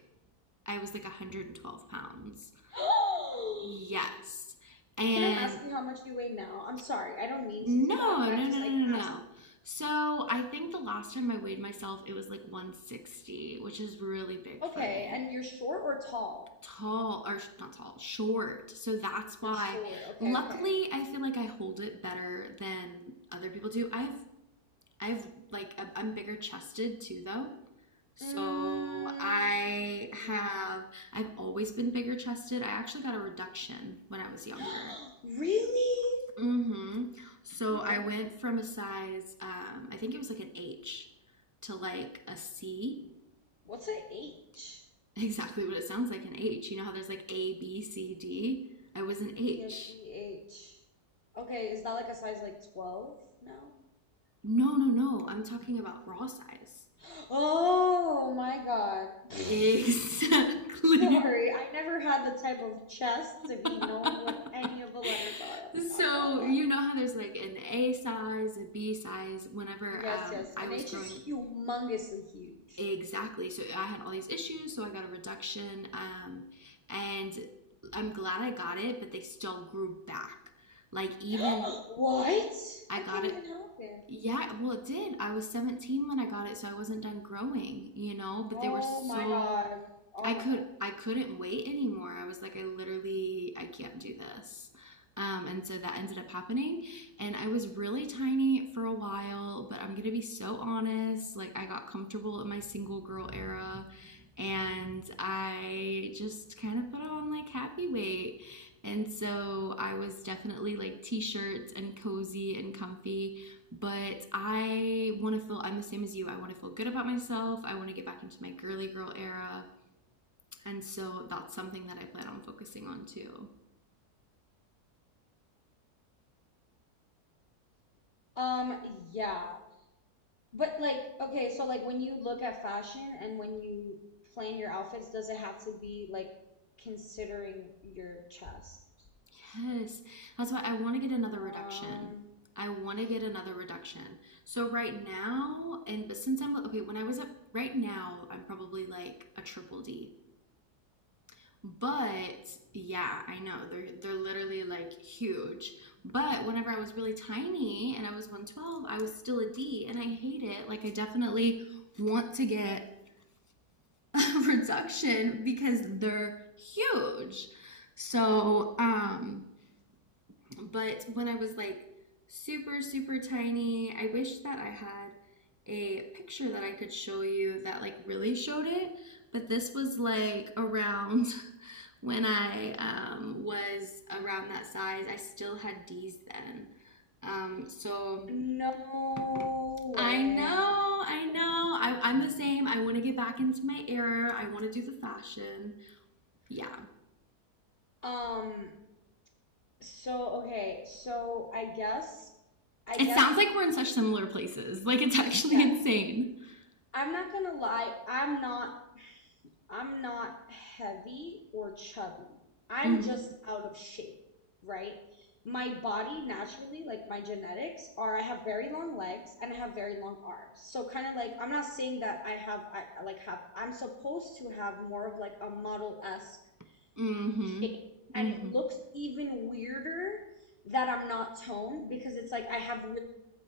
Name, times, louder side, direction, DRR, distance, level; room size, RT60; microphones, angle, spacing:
voice 1, 0.7-2.3 3.6-5.6 7.6-15.1 16.6-24.2 25.0-27.5 28.2-34.9 36.4-41.1 41.6-43.0 45.2-48.6 48.9-49.9 54.4-56.6 59.4-61.2 63.6-64.4 65.0-71.2 72.8-77.5 77.8-80.4 80.7-81.7 82.9-83.4 84.1-89.5 90.2-119.7 120.6-123.5 139.3-142.1 142.6-150.1 151.4-162.9 164.1-169.4 170.5-171.8 172.3-175.1 175.7-188.3 189.3-189.5 190.0-196.0 196.5-196.9 203.0-206.6 212.8-213.1 227.0-227.7 228.1-228.5, equal, 20° right, 8 dB, 0.5 m, -34 dB
voice 2, 2.7-4.0 5.1-9.1 14.6-16.5 19.5-20.6 28.2-29.6 30.2-30.6 34.5-36.2 37.7-38.1 43.7-44.8 49.5-50.8 51.3-53.1 53.4-53.7 57.0-59.9 61.0-66.5 69.9-72.8 81.3-84.0 88.5-89.8 90.1-90.6 128.4-129.6 130.5-134.0 134.4-136.3 136.8-138.8 141.3-142.2 188.3-190.9 191.3-191.4 198.0-198.7 199.8-202.3 202.9-203.2 205.5-205.7 206.9-209.3 209.7-212.3 212.7-214.1 214.6-226.4 228.1-228.7 228.9-230.2 230.6-233.0, left 3 dB, 40° left, 4 dB, 1.2 m, -35 dB
14.5 x 13.5 x 4.4 m, 0.88 s
omnidirectional pair, 1.6 m